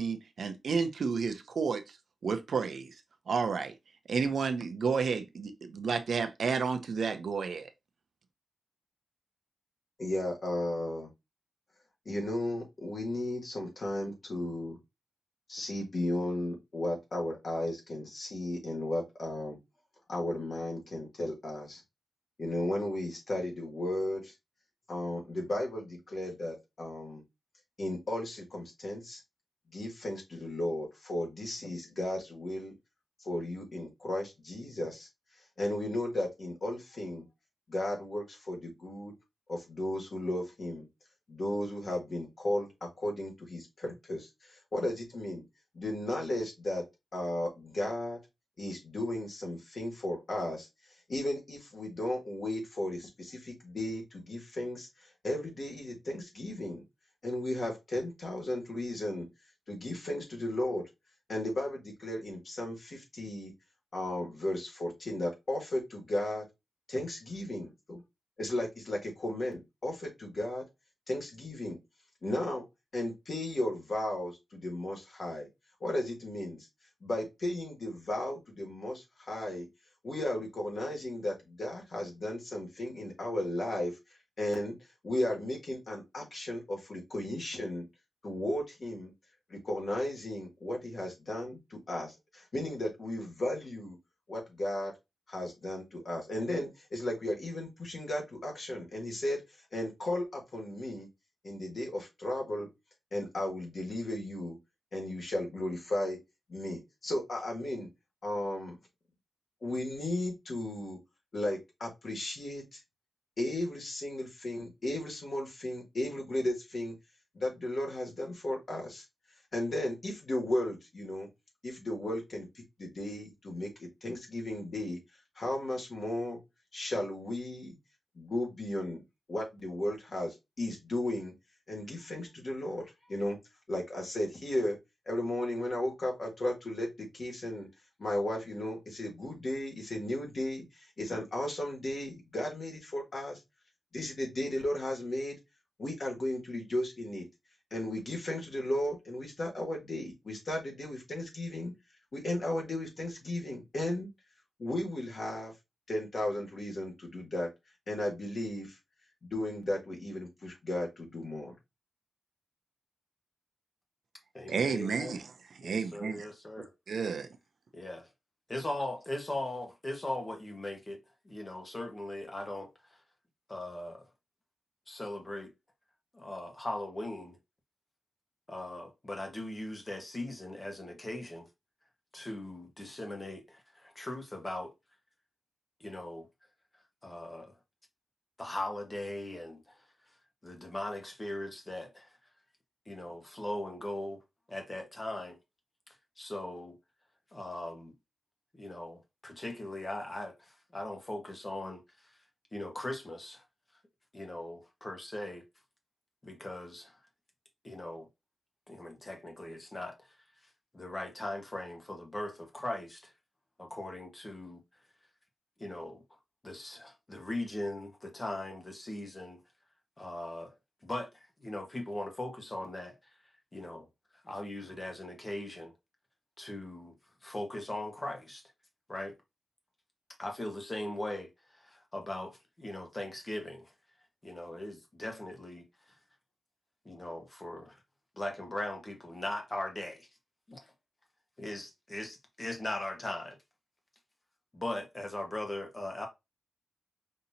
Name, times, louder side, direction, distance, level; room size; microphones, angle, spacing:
voice 1, 0.0-1.8 2.2-2.9 3.3-3.7 4.1-7.7 164.5-165.3 165.6-166.3 166.9-167.3, right 5 dB, 70° right, 0.6 m, -31 dB
voice 2, 10.0-11.1 12.0-14.8 15.5-19.6 20.1-21.8 22.4-24.3 24.9-27.2 27.8-29.2 29.7-32.7 33.2-35.1 35.6-37.3 37.7-39.1 39.5-40.9 41.3-45.4 45.7-46.9 47.1-48.2 48.6-50.7 51.1-54.9 55.2-56.8 57.2-59.3 59.7-60.9 61.3-63.5 63.9-66.5 66.9-68.0 68.4-70.6 71.1-71.8 72.2-72.6 72.9-75.5 75.8-76.6 77.0-79.7 80.0-83.9 84.4-84.8 85.0-87.8 88.2-89.1 89.5-94.0 94.3-94.9 95.3-99.4 99.7-101.1 101.4-102.7 103.1-104.6 104.9-106.2 106.5-107.9 108.2-108.8 109.6-111.0 111.3-112.8 113.4-116.9 117.3-119.0 119.5-121.3 121.6-122.5 122.8-125.0 125.4-126.4 126.7-127.8 128.1-129.0 129.3-131.3 131.7-133.4 133.7-134.8 135.1-137.7 138.0-140.6 141.0-143.4 143.9-145.4 145.8-147.2 147.7-151.7 152.1-154.1 154.6-155.5 155.9-157.5 157.9-158.7 159.3-161.6, left 1 dB, 45° left, 1.6 m, -35 dB
voice 3, 164.3-165.2 165.6-166.7 167.7-168.1 168.5-171.0 171.2-172.7 173.5-174.0 174.9-175.5 176.1-177.4 178.5-181.5 182.1-184.7 185.8-186.2 187.0-187.5 188.4-189.6 190.4-192.1 192.9-194.2 194.5-195.4 196.2-196.8 197.3-197.9 198.5-201.8 202.5-203.4 204.1-205.4 206.2-206.9 207.6-208.1 208.7-210.0 210.7-213.1 213.6-214.6 215.6-216.0 216.4-219.4 220.0-220.5 220.8-223.0 223.5-223.9 224.2-225.7 226.4-227.0 227.2-228.4 228.9-229.1 230.2-231.3 231.6-233.7 234.2-235.6 236.8-237.8 238.2-240.1 240.5-240.6 241.4-243.4 244.5-246.1, left 1 dB, 20° left, 1.1 m, -39 dB
5.4 x 2.8 x 2.7 m
wide cardioid pair, 180°, 0 cm